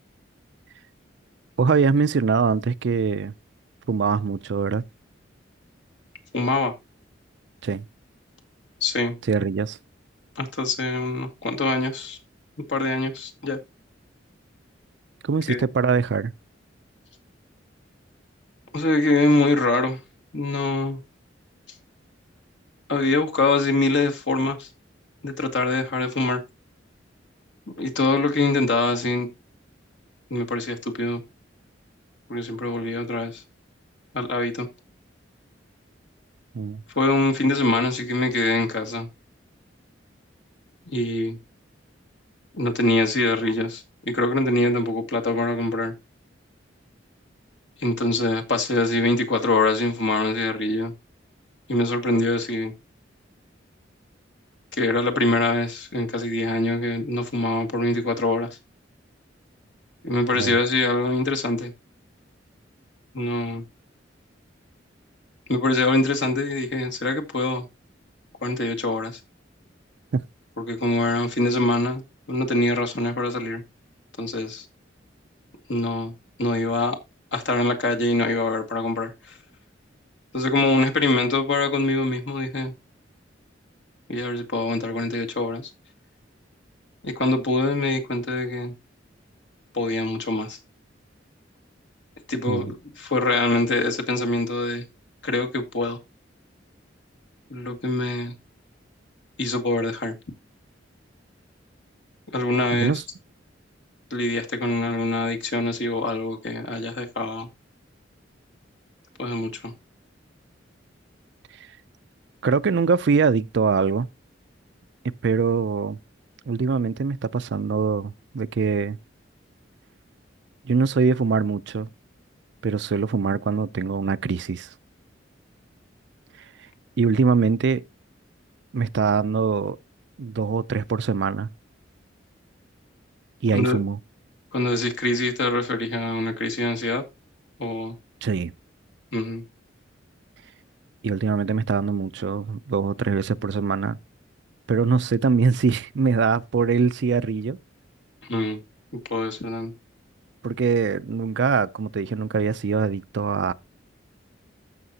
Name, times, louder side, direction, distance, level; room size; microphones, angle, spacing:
voice 1, 1.6-3.3 3.9-4.9 7.6-7.9 9.3-9.8 15.2-16.3 36.5-36.8 60.3-60.6 70.1-70.2 92.5-92.7 102.7-103.0 112.4-114.1 115.2-116.0 116.5-119.0 120.6-121.9 122.6-124.7 127.0-127.8 128.7-129.8 130.2-131.5 133.4-134.0 138.2-138.5 141.0-144.0 144.7-147.6 150.4-153.5, right 5 dB, 65° right, 0.4 m, -23 dB
voice 2, 6.3-6.7 8.8-9.2 10.4-12.2 12.7-13.6 15.5-15.7 18.7-20.0 20.3-21.0 22.9-24.7 25.2-26.4 27.8-29.3 30.3-31.2 32.3-33.4 34.1-34.7 37.0-39.1 40.9-41.4 42.5-45.9 47.8-50.9 51.7-52.7 54.7-58.5 60.0-61.7 63.1-63.6 65.5-67.6 68.4-69.2 70.6-72.0 72.3-73.6 74.2-74.7 75.7-76.1 76.4-77.0 77.3-79.3 80.3-82.7 84.1-85.7 87.0-88.7 89.7-90.6 92.3-94.8 95.2-96.0 97.5-98.3 99.4-100.1 102.3-102.9 104.1-107.5 109.2-109.7 133.5-133.8 134.5-137.0 137.6-137.9 139.1-139.4 148.3-148.6 149.1-149.7, left 2 dB, 70° left, 2.1 m, -24 dB
14.0 x 5.8 x 2.8 m
head